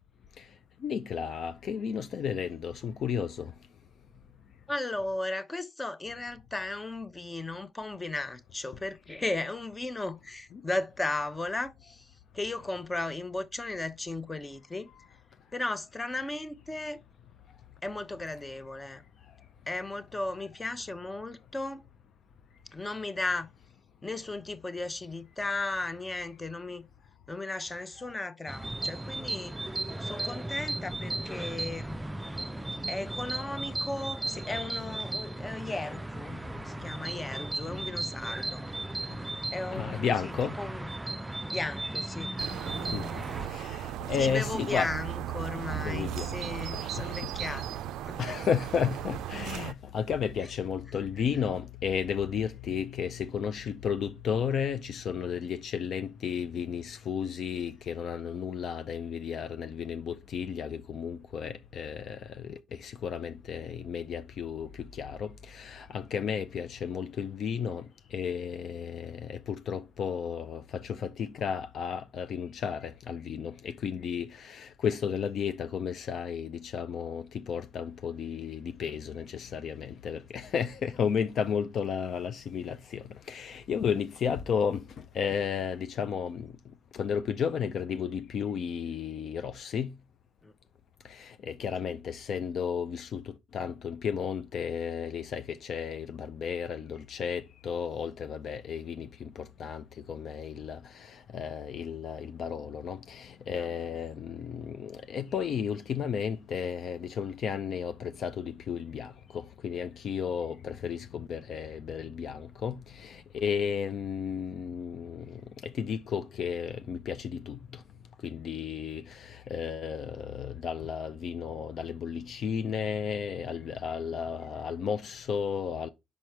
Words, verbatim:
Nicla, che vino stai bevendo? Sono curioso. Allora, questo in realtà è un vino, un po' un vinaccio, perché è un vino da tavola che io compro in boccioni da cinque litri, però stranamente è molto gradevole, è molto, mi piace molto, non mi dà nessun tipo di acidità, niente, non mi, non mi lascia nessuna traccia, quindi sono contenta perché è economico, sì, è uno, un- è Jerzu, si chiama Jerzu, è un vino sardo, è Ah, un, sì, bianco? tipo un bianco, sì. Sì, Eh bevo sì, guarda, bianco ormai, bevi sì, bianco. sono invecchiata. Anche a me piace molto il vino e devo dirti che se conosci il produttore ci sono degli eccellenti vini sfusi che non hanno nulla da invidiare nel vino in bottiglia, che comunque eh, è sicuramente in media più, più chiaro. Anche a me piace molto il vino e, e purtroppo faccio fatica a rinunciare al vino e quindi questo della dieta, come sai, diciamo, ti porta un po' di, di peso necessariamente perché aumenta molto la- l'assimilazione. Io avevo iniziato, eh, diciamo, quando ero più giovane gradivo di più i rossi, e chiaramente essendo vissuto tanto in Piemonte, lì sai che c'è il Barbera, il Dolcetto, oltre vabbè, ai vini più importanti come il, eh, il- il Barolo, no? Ehm, e poi ultimamente, diciamo, negli ultimi anni ho apprezzato di più il bianco, quindi anch'io preferisco bere, bere il bianco e, mm, e ti dico che mi piace di tutto, quindi eh, dal vino, dalle bollicine al, al- al mosso,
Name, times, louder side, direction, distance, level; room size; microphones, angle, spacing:
voice 1, 0.8-3.5 10.5-10.6 39.7-40.6 42.9-43.1 43.4-44.9 45.7-46.3 46.7-47.6 48.2-86.5 86.9-89.9 91.1-117.8 118.2-125.9, left 7 dB, 65° left, 0.5 m, -33 dB
voice 2, 4.7-12.1 12.3-14.9 15.5-17.0 17.8-19.0 19.7-21.8 22.7-23.5 24.0-26.9 27.3-29.6 30.0-32.0 32.9-38.6 39.5-40.9 41.5-42.3 44.2-47.7 48.0-48.4 50.4-50.5 90.4-90.5 103.5-103.7, left 2 dB, 25° left, 0.8 m, -36 dB
sound 1, 28.5-43.5, right 2 dB, 15° right, 0.4 m, -36 dB
sound 2, 42.4-49.7, right 12 dB, 80° right, 0.3 m, -36 dB
5.5 x 4.5 x 4.4 m
supercardioid pair, 65°, 0 cm